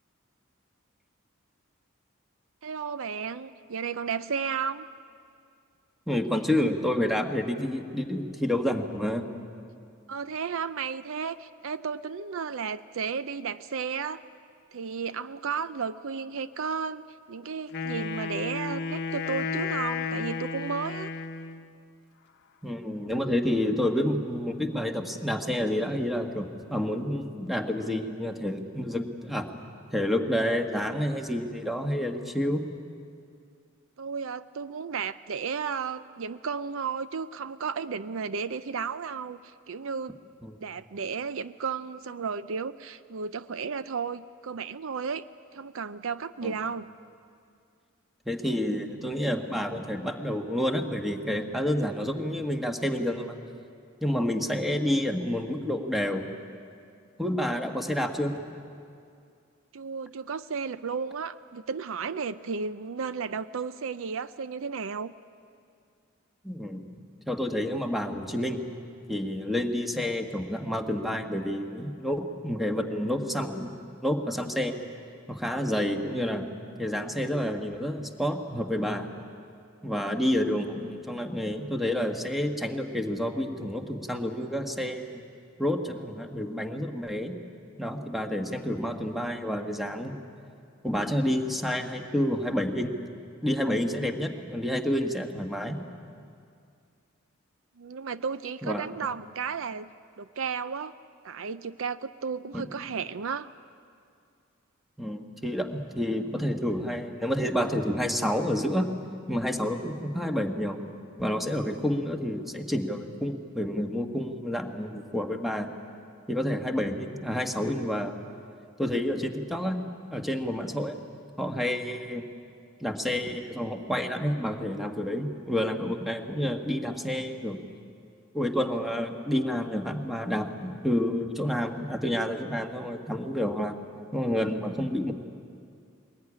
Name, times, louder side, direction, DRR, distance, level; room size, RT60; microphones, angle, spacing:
voice 1, 2.6-4.9 10.1-14.2 14.7-21.1 34.0-40.2 40.6-45.3 45.5-46.9 59.7-65.1 97.8-99.9 100.2-101.0 101.2-103.5, right 6 dB, 70° right, 14 dB, 0.5 m, -33 dB
voice 2, 6.1-9.3 22.6-29.5 29.9-32.7 40.4-40.6 46.4-46.6 48.2-53.4 54.0-56.3 57.2-58.3 66.4-66.9 67.3-68.6 69.1-73.7 74.0-74.8 75.3-76.5 76.8-79.1 79.8-85.2 85.6-87.3 87.8-90.2 90.8-92.9 93.4-95.8 98.6-98.9 102.5-102.7 105.0-108.9 109.3-110.8 111.2-115.7 116.3-118.1 118.8-119.8 120.1-121.0 121.4-122.2 122.8-127.6 128.3-133.8 134.1-135.1, left 1 dB, ahead, 4 dB, 1.4 m, -29 dB
Wind instrument woodwind instrument, 17.7-21.7, left 5 dB, 55° left, 1.0 m, -33 dB
22.5 x 20.0 x 9.9 m, 2.4 s
head